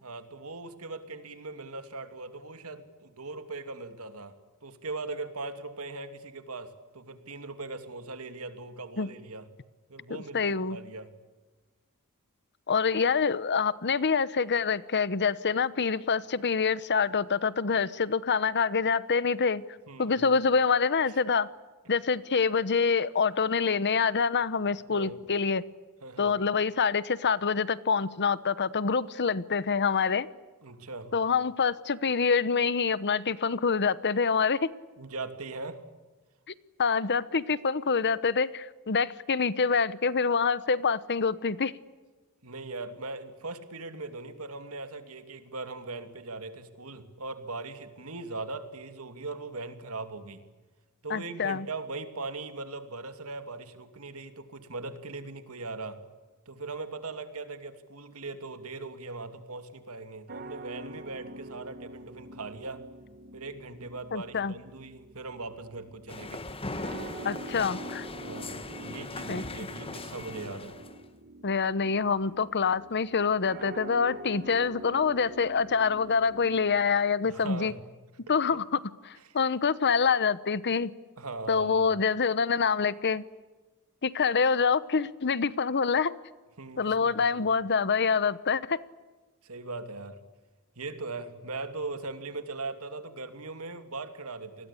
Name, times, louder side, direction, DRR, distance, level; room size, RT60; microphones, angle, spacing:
voice 1, 0.0-4.3 4.6-9.5 9.9-11.1 19.9-20.2 24.9-25.2 26.0-26.4 30.6-31.2 35.0-35.8 42.4-50.4 51.0-56.0 56.5-62.8 63.3-66.5 68.2-70.8 77.2-77.9 78.5-78.6 79.2-79.3 81.2-82.0 86.6-87.5 89.4-90.2 90.8-94.7, right 3 dB, 70° right, 9 dB, 2.8 m, -40 dB
voice 2, 10.3-10.8 12.7-19.6 20.0-21.5 21.9-25.6 26.2-30.3 31.1-34.7 36.8-41.7 51.1-51.7 64.1-64.5 67.2-68.1 69.3-69.4 71.4-77.7 78.3-80.9 81.5-83.2 84.0-86.2 86.8-88.8, left 5 dB, 50° left, 17 dB, 0.9 m, -26 dB
sound 1, 60.3-76.8, right 1 dB, 45° right, 1.5 m, -45 dB
sound 2, 66.1-71.0, left 2 dB, 25° left, 1.7 m, -39 dB
28.5 x 21.0 x 8.5 m, 1.2 s
head